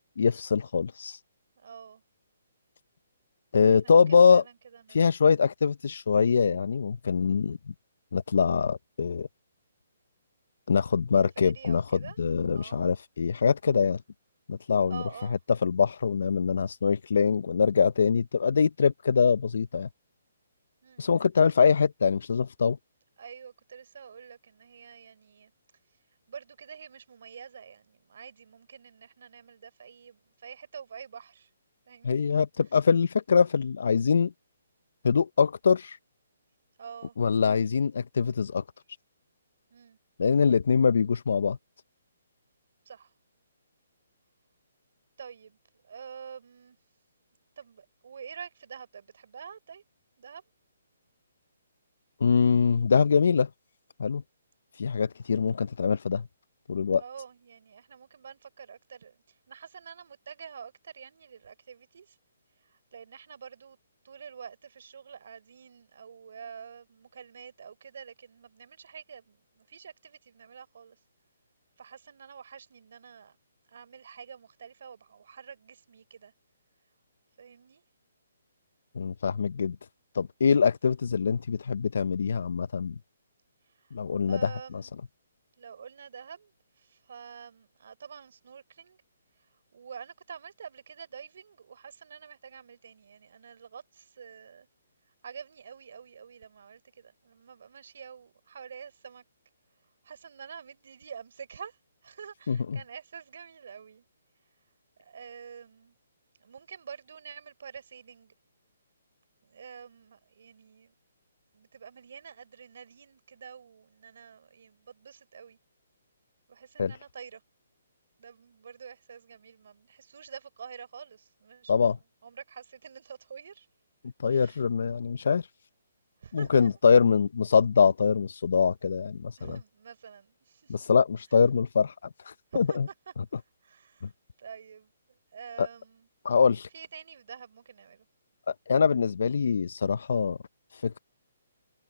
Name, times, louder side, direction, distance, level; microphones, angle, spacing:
voice 1, 0.2-1.2 3.5-4.4 4.9-7.6 8.1-9.3 10.7-11.8 12.2-14.0 14.5-15.0 15.6-19.9 21.0-22.8 32.0-34.3 35.0-36.0 37.2-38.6 40.2-41.6 52.2-53.5 54.0-54.2 54.7-56.3 56.7-57.0 79.0-79.8 80.1-83.0 83.9-84.5 102.5-102.6 116.8-116.9 121.7-122.0 124.2-125.5 126.3-129.4 130.7-131.9 132.2-132.6 135.6-135.7 136.2-136.7 138.5-140.4 140.7-141.0, left 6 dB, 70° left, 0.5 m, -23 dB
voice 2, 1.6-2.0 3.7-5.0 11.4-13.0 14.9-15.4 20.8-21.2 23.2-25.5 26.3-31.5 31.9-32.3 36.8-37.2 39.7-40.0 42.8-43.1 45.2-45.6 45.8-46.8 47.6-49.8 50.2-50.4 57.0-62.2 62.6-63.8 64.0-71.0 71.8-73.4 73.7-76.3 77.4-77.8 83.6-84.0 84.3-84.9 85.6-89.0 89.3-89.5 89.7-94.7 95.2-99.2 100.0-104.0 105.0-106.0 106.4-108.3 109.4-110.9 111.5-115.6 116.5-117.4 118.2-121.9 122.2-123.7 124.3-124.6 126.2-126.7 129.4-130.9 132.5-132.8 133.1-133.2 133.6-134.1 134.4-136.1 136.7-138.1, right 7 dB, 65° right, 4.0 m, -47 dB
hypercardioid pair, 160°, 0 cm